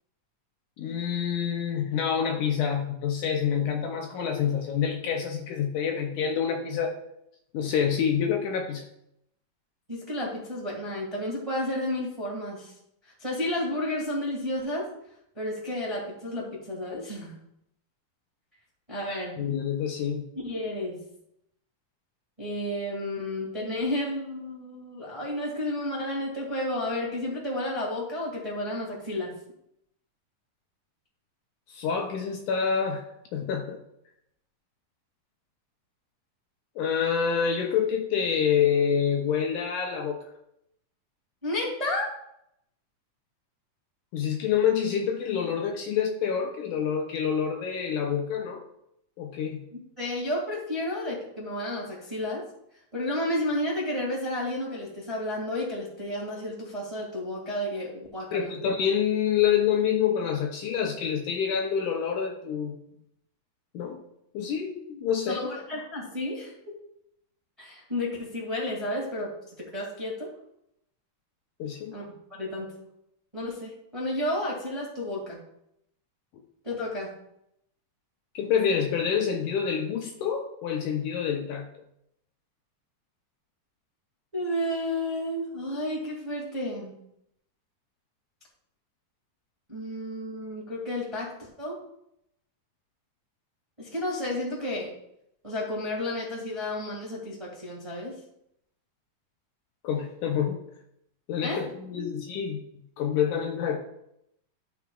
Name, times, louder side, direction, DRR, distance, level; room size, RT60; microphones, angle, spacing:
voice 1, 0.8-7.0 7.5-8.9 19.4-20.3 31.7-33.1 33.3-33.8 36.8-40.2 44.1-48.6 49.2-49.6 58.3-62.8 63.7-64.0 64.3-65.4 71.6-72.0 76.3-76.4 78.4-81.7 99.8-100.6 101.3-102.6 103.0-103.8, left 7 dB, 75° left, 3 dB, 1.9 m, -27 dB
voice 2, 9.9-12.7 13.2-14.9 15.3-17.3 18.9-19.4 20.3-21.0 22.4-29.3 41.4-42.1 50.0-52.4 52.9-58.5 65.3-66.7 67.6-69.3 69.6-70.3 71.9-72.7 73.3-75.4 76.6-77.1 84.3-87.0 89.7-91.8 93.8-94.9 95.4-98.2 101.4-101.7, left 1 dB, 15° right, -4 dB, 1.1 m, -32 dB
11.5 x 5.9 x 2.4 m, 0.77 s
omnidirectional pair, 4.0 m